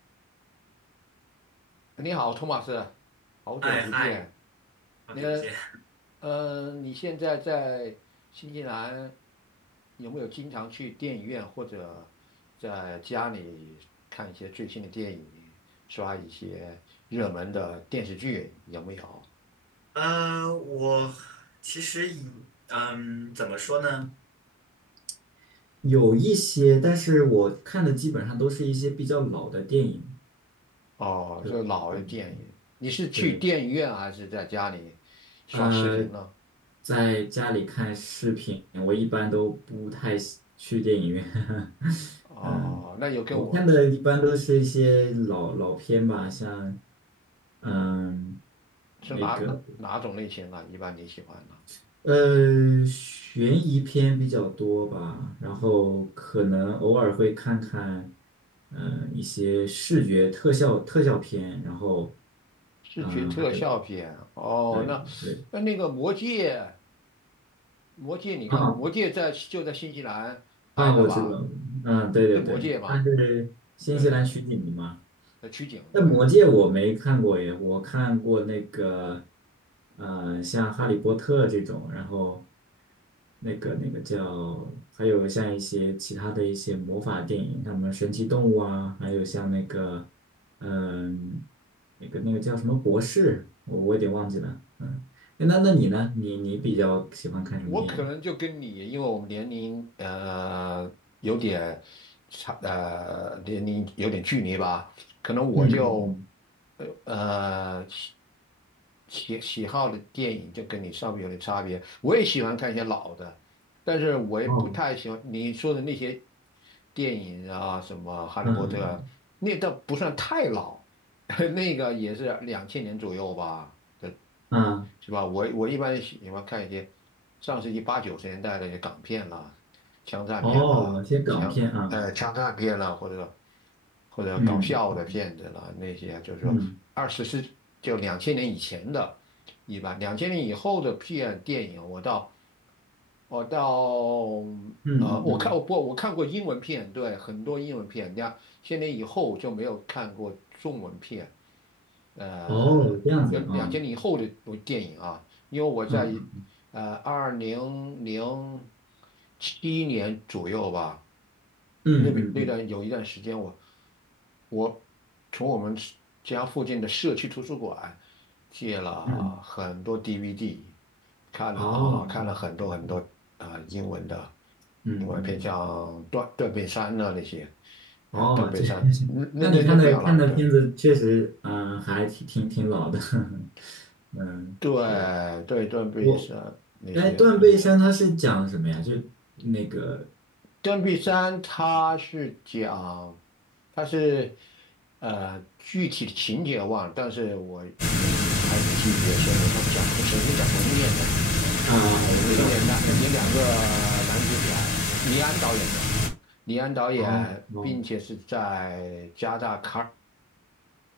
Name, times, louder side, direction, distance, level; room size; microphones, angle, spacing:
voice 1, 2.0-2.9 3.5-4.3 5.1-5.5 6.2-7.9 8.4-9.1 10.0-12.1 12.6-13.8 14.1-15.5 15.9-16.8 17.1-19.2 31.0-32.5 32.8-36.3 42.3-43.6 49.0-49.5 49.8-51.4 62.8-66.7 68.0-70.4 70.8-71.3 72.3-73.0 73.9-74.3 75.5-76.1 97.7-100.9 101.2-104.9 105.2-106.1 106.8-108.1 109.1-113.3 113.9-116.2 116.6-119.0 119.4-120.8 121.3-123.7 124.0-124.1 125.1-126.8 127.4-129.5 130.1-130.9 131.4-131.5 131.9-133.3 134.1-136.5 137.0-137.5 137.8-139.2 139.7-142.3 143.3-144.7 145.0-151.3 152.2-152.9 153.3-155.2 155.5-156.2 156.7-158.6 159.4-161.0 162.0-163.5 164.5-164.8 165.3-165.9 166.2-167.9 168.5-170.7 171.3-173.0 173.4-174.3 174.9-180.4 183.7-183.8 184.6-186.5 186.8-187.2 190.6-193.2 193.8-194.6 195.0-197.7 198.0-201.1 202.2-205.9 206.5-209.8, left 2 dB, 20° left, 0.7 m, -30 dB
voice 2, 3.6-4.2 5.1-5.7 19.9-21.4 21.6-22.4 22.7-24.1 25.8-30.1 31.4-31.5 31.9-32.4 33.2-33.4 35.5-36.1 36.8-40.3 40.6-42.2 42.4-42.8 43.3-46.8 47.6-48.3 49.1-49.6 51.7-51.8 52.0-58.1 58.7-62.1 63.0-63.6 64.7-64.9 65.2-65.3 68.5-68.7 70.8-73.5 73.8-75.0 75.9-79.2 80.0-82.4 83.4-90.0 90.6-91.4 92.0-95.0 95.4-98.0 105.5-106.2 114.5-114.7 118.4-119.0 124.5-124.9 130.4-132.0 134.4-134.7 136.4-136.7 144.8-145.5 152.5-153.8 155.9-156.1 161.8-162.5 169.0-169.4 171.6-172.3 172.8-172.9 174.8-175.5 178.1-179.1 179.4-183.8 184.1-184.5 184.9-185.1 186.0-186.2 186.9-189.1 189.4-190.1 201.7-203.5 205.4-205.5 207.0-207.8, right 2 dB, 65° right, 1.0 m, -24 dB
sound 1, 197.8-206.1, left 2 dB, 40° left, 1.1 m, -24 dB
5.2 x 2.5 x 3.2 m
head